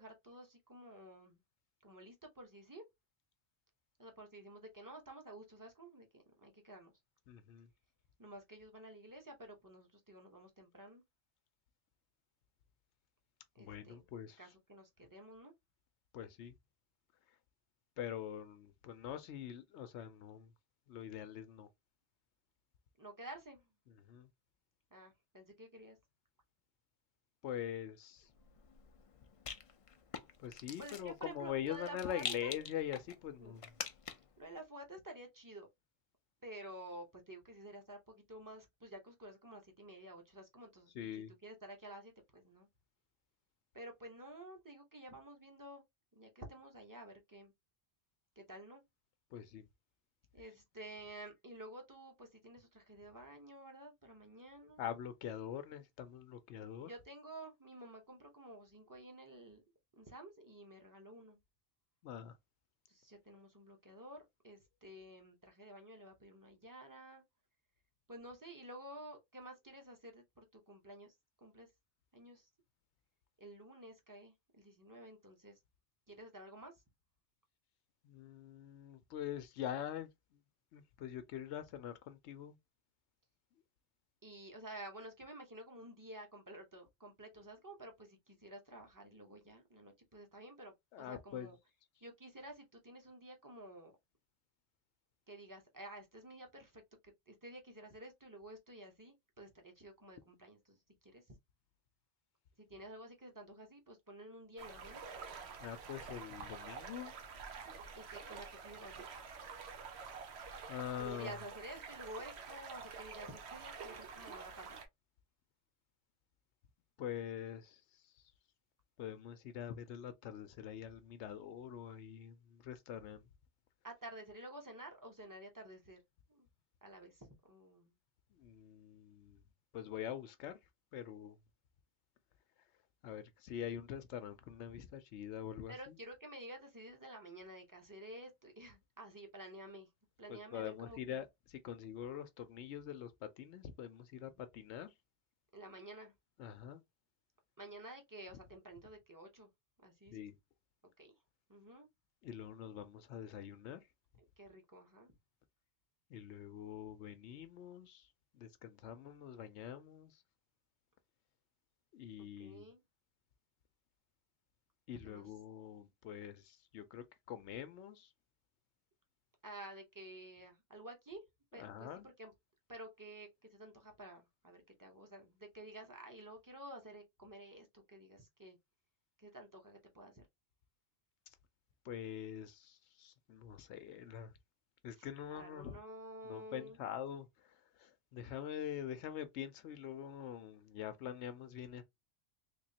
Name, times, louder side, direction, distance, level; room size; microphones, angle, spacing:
voice 1, 0.0-1.4 1.8-2.8 4.0-6.9 8.2-11.0 13.5-14.0 14.4-15.5 23.0-23.7 24.9-26.0 30.8-32.5 33.4-33.6 34.4-35.7 36.4-41.1 41.4-42.7 43.7-45.8 46.1-47.5 48.4-48.8 50.3-54.8 56.8-59.6 59.9-61.4 62.9-67.2 68.1-71.1 71.4-71.7 72.1-72.5 73.4-75.5 76.1-76.7 84.2-91.6 92.0-93.9 95.3-96.8 97.3-101.2 102.6-105.1 108.0-109.1 111.0-114.8 123.8-126.0 126.3-126.5 126.8-127.9 135.7-139.9 140.2-141.2 144.3-144.4 145.5-146.1 147.6-149.5 149.8-150.3 151.0-151.1 151.5-151.9 154.4-155.1 162.4-162.8 165.0-165.3 169.4-171.2 171.5-172.3 172.7-178.6 179.2-180.2 185.0-185.1 185.3-186.8, right 1 dB, 20° right, 0.9 m, -52 dB
voice 2, 7.3-7.7 13.6-14.4 16.1-16.5 18.0-20.5 20.9-21.7 24.1-24.3 27.4-28.3 30.4-33.7 40.9-41.3 49.3-49.7 54.8-56.9 62.0-62.4 78.0-80.1 80.7-82.6 90.9-91.5 105.6-107.1 110.7-111.4 117.0-118.1 119.0-123.2 128.4-129.4 129.7-130.6 130.9-131.4 133.0-135.7 140.3-144.9 146.4-146.8 150.1-150.3 152.2-153.8 156.1-158.1 158.3-160.2 161.9-162.6 164.9-168.1 171.5-172.0 181.8-184.3 184.8-185.8 186.3-191.8, left 10 dB, 85° left, 0.9 m, -44 dB
Rattle, 28.3-34.4, left 7 dB, 50° left, 0.4 m, -47 dB
sound 1, 104.6-114.9, right 5 dB, 75° right, 1.0 m, -49 dB
3.5 x 3.0 x 2.7 m
omnidirectional pair, 1.1 m